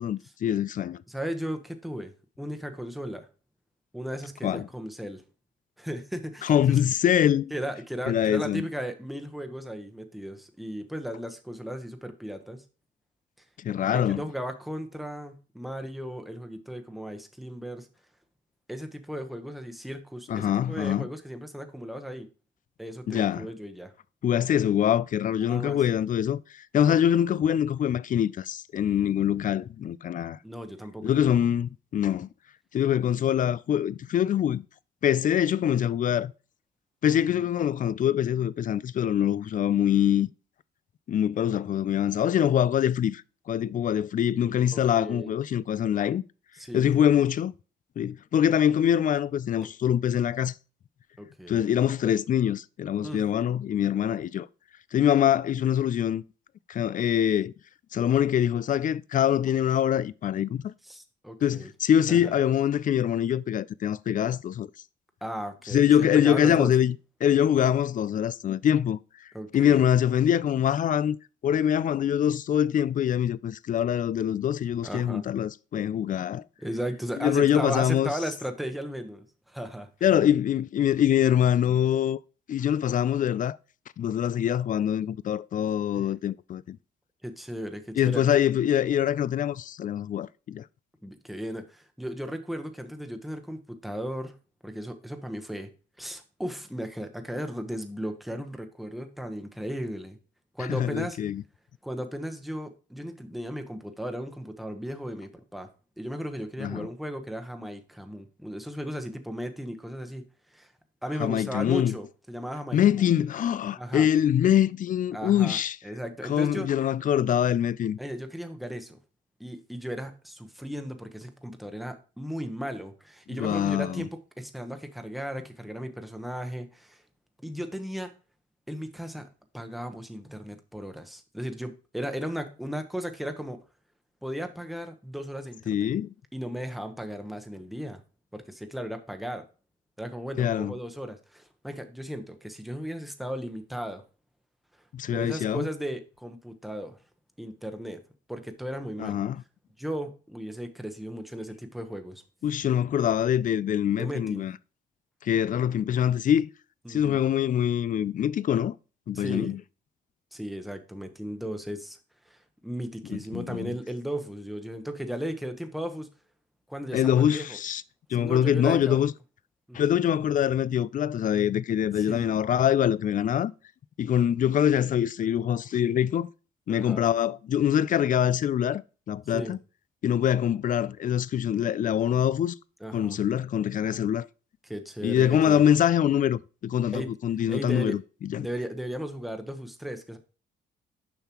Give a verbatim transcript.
Mm, sí, es extraño. ¿Sabes yo qué tuve? Única consola. Una de esas que decía ¿Cuál? Comcel. Comcel. Que era, que era, Era que era la eso. típica de mil juegos ahí metidos. Y pues las, las consolas así súper piratas. Qué En que uno raro. jugaba contra Mario, el jueguito de como Ice Climbers, ese tipo de juegos así, Circus, ese Ajá, tipo de ajá. juegos que siempre están acumulados ahí. Eso te- Ya. tuve yo y ya. ¿Jugaste eso? Wow, qué raro. Yo Nada nunca jugué más. tanto eso. O sea, yo que nunca jugué, nunca jugué maquinitas en ningún local. Nunca nada. No, yo tampoco, Creo yo que tampoco. son. No. Siento que jugué consola. Jugué, creo que jugué P C. De hecho, comencé a jugar. P C, creo que cuando, cuando tuve P C, tuve P C antes, pero no lo usaba muy, muy para usar juegos muy avanzados, sino jugaba cosas de Flip. Cosas tipo cosas de Flip. Nunca le Ok, instalaba como juego, sino cosas online. Yo sí sí, jugué mucho. Flip, porque también con mi hermano, pues teníamos solo un P C en la casa. ok. Entonces éramos tres niños, éramos mi Mm, hermano y mi hermana y yo. Entonces mi mamá hizo una solución ca- eh, salomónica y dijo, ¿sabes qué? Cada uno tiene una hora y para de contar. ok. Entonces, sí o sí, había un momento en que mi hermano y yo pega- teníamos pegadas dos horas. Ah, ok. Entonces, él y yo, Se él y yo, ¿qué pegaban los hacíamos? Él, dos. y él y yo jugábamos dos horas todo el tiempo. Ok. Y mi hermana se ofendía, como, más por ahí me iban jugando ellos dos todo el tiempo. Y ella me dice, pues es que la hora de los, de los dos, si ellos dos quieren Ajá. juntarlas, pueden jugar. Exacto. O sea, Y mi hermano y yo aceptaba, aceptaba la pasábamos. estrategia al menos. Claro, y, y, y mi, y mi hermano y yo nos pasábamos de verdad dos horas seguidas jugando en el computador todo el tiempo, todo el tiempo. Qué chévere, qué Y chévere. después ahí, Yo, y, y ahora que no teníamos, salíamos a jugar y ya. qué bien. Yo, yo recuerdo que antes de yo tener computador, porque eso, eso para mí fue, uf, me acaba, acaba de re- desbloquear un recuerdo tan increíble. Cuando apenas, Que, cuando apenas yo, yo ni tenía mi computador, era un computador viejo de mi papá. Y yo me acuerdo que yo quería jugar ajá. un juego que era Jamaica Mu, uno de esos juegos así tipo Metin y cosas así. A mí me Jamaica gustaban Moon. mucho, se llamaba Jamaica Mu. Metin. ¡Ah! Ajá, El Metin. ajá, Ush. exacto. Entonces Cómo- yo, Yo no me acordaba del Metin. Oye, yo quería jugar eso. Y, y yo era sufriendo porque ese computador era muy malo. Y yo me acuerdo que yo era Wow. tiempo esperando a que cargara, que cargara mi personaje. Y yo tenía, en mi casa pagábamos internet por horas. Es decir, yo era, era una, una cosa que era como, podía pagar dos horas de internet. Sí, Y no me dejaban pagar más en el día. Porque sí, claro, era pagar. Era como, bueno, cojo claro. dos horas. Marica, yo siento que si yo no hubiera estado limitado Se por hubiera esas viciado. cosas de computador, internet, porque todo era muy malo. Ajá. Yo hubiese crecido mucho en ese tipo de juegos. Ush, yo no me acordaba de, de- del Como Metin, Metin. weón. Qué raro, qué impresionante. Sí, sí, es un Ujú. juego muy, muy, muy mítico, ¿no? Me parece a Sí, mí. sí, exacto. Metin dos es mitiquísimo. Metin También el, dos. el Dofus. Yo, yo siento que ya le dediqué tiempo a Dofus cuando ya El está más viejo. Dofus, yo Si me no, acuerdo yo que, le hubiera no, yo dedicado Dofus, tiempo. yo Ujú. Dofus yo me acuerdo de haber metido plata, o sea, de, de que de verdad yo también Sí, ahorraba igual lo que me ganaba. Y con, yo cuando ya estoy, estoy lujoso, estoy rico, me ajá, compraba, yo no sé, cargaba el celular, la sí, plata, y no podía comprar la suscripción, la, la abono a Dofus con ajá. celular, con recarga de celular. Qué Y chévere, ya qué como mandaba un chévere. mensaje o un número, con tanto, Ey, con diciendo ey, tal número, debería- y ya. debería- deberíamos jugar Dofus tres, que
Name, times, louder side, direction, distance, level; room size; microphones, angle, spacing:
voice 1, 0.0-1.0 4.4-4.7 6.4-7.5 8.1-8.7 13.6-14.2 20.3-21.1 23.1-23.5 24.2-30.4 31.0-32.3 32.7-34.6 35.0-36.3 37.0-40.3 41.1-43.2 43.5-46.2 46.7-47.5 48.0-50.5 51.5-54.5 54.9-56.2 56.7-57.5 57.9-60.7 61.4-64.7 65.7-66.9 67.2-69.0 69.5-71.2 71.4-76.4 77.2-78.1 80.0-82.2 82.5-83.6 84.0-86.8 88.0-90.6 100.7-101.4 106.6-106.9 111.2-111.9 112.7-115.8 116.3-118.0 123.3-124.0 135.7-136.1 140.4-140.7 144.9-145.6 149.0-149.4 152.4-154.5 155.2-156.5 156.9-158.7 159.1-159.6 163.1-163.7 166.9-167.8 168.1-169.1 169.7-173.5 174.0-176.3 176.7-178.8 179.1-179.6 180.0-182.5 182.9-184.3 185.0-188.5, left 10 dB, 40° left, 0.4 m, -24 dB
voice 2, 1.1-2.1 2.4-3.3 3.9-5.2 5.8-6.5 7.5-12.6 13.9-17.9 18.7-22.3 22.8-23.9 25.4-25.8 26.8-27.0 30.4-31.3 37.2-37.4 44.7-45.4 46.6-47.0 51.2-51.6 53.0-53.3 60.9-61.7 62.1-62.3 65.2-66.7 69.3-69.9 74.8-75.2 76.6-79.9 85.9-86.1 87.2-88.3 91.0-94.4 94.6-95.7 96.0-100.2 100.5-101.2 101.8-105.7 106.0-110.2 110.5-110.7 111.0-113.1 113.8-114.1 115.1-116.7 118.0-119.0 119.4-127.0 127.4-128.1 128.7-133.6 134.2-135.9 136.3-138.0 138.3-139.4 140.0-144.0 145.1-147.0 147.4-148.0 148.3-149.2 149.8-152.2 154.0-154.5 156.8-157.2 159.1-159.6 160.3-162.0 162.3-166.1 166.7-167.6 168.1-169.0 169.7-169.9 172.0-172.3 176.7-177.0 179.3-179.5 182.8-183.2 184.6-185.6 186.9-187.1 187.5-188.0 188.4-190.2, equal, ahead, 1.0 m, -36 dB
7.0 x 5.6 x 3.0 m
cardioid pair, 90°, 20 cm